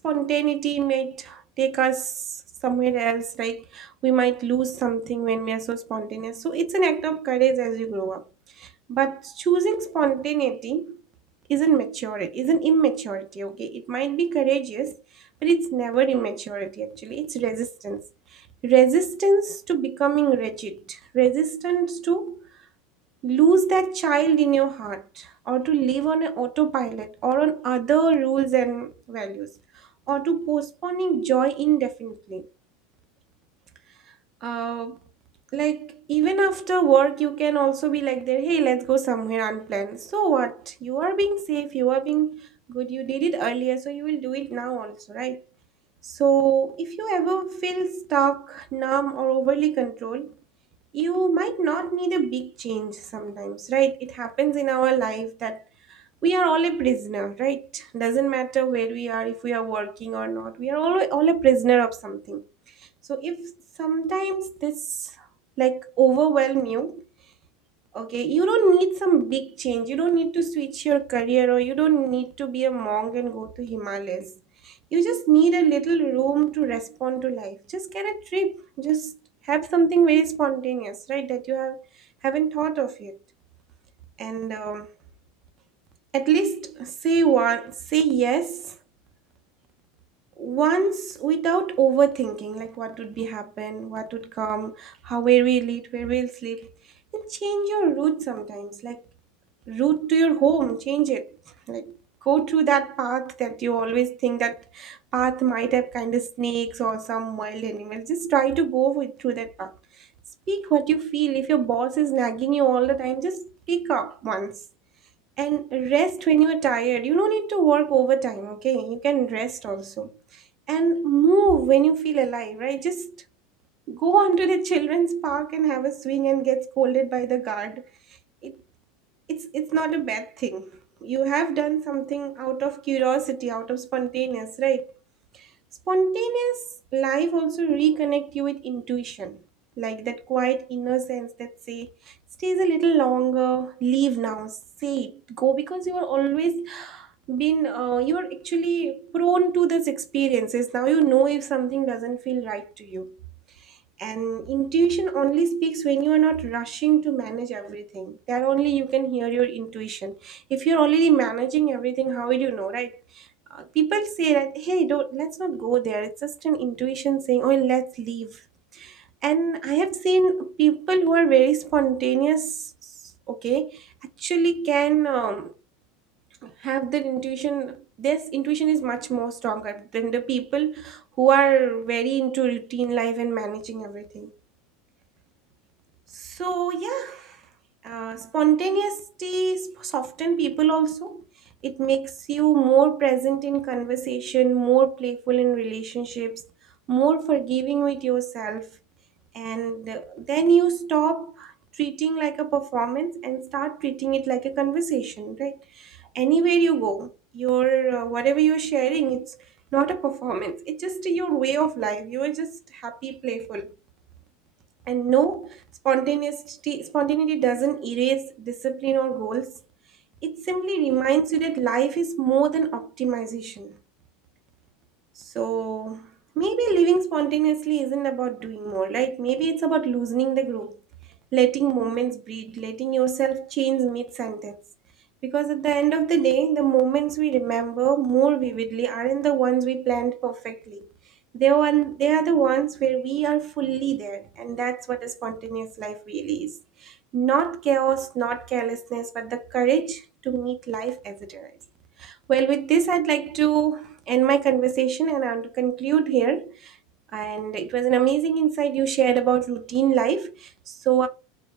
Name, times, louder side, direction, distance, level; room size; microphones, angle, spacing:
voice 1, 0.0-8.2 8.6-11.0 11.5-14.9 15.4-18.0 18.6-22.4 23.2-29.5 30.1-32.4 34.4-35.0 35.5-45.4 46.0-50.3 50.9-55.6 55.9-62.4 63.1-63.5 63.8-65.1 65.6-67.0 67.9-74.3 74.6-79.2 79.4-81.8 82.2-83.1 84.2-84.9 86.1-88.6 90.4-96.7 97.1-99.0 99.7-101.3 101.7-101.9 102.2-109.7 110.5-114.6 115.4-120.1 120.7-123.1 123.9-127.8 128.4-128.5 129.3-130.7 131.0-134.9 135.9-139.4 139.8-141.9 142.4-153.1 154.0-163.3 163.5-168.4 168.7-172.7 173.3-173.9 174.2-175.5 176.4-184.3 186.1-187.4 187.8-191.2 191.6-196.4 196.9-198.7 199.3-207.1 207.3-209.3 209.7-213.7 214.9-215.6 215.8-219.5 220.2-223.7 225.2-226.1 226.4-230.8 231.3-234.6 235.2-240.9 241.3-246.5 246.8-251.5 252.0-256.8 257.1-261.1, right 8 dB, 40° right, 0.5 m, -24 dB
2.0 x 2.0 x 3.1 m
hypercardioid pair, 105°, 0 cm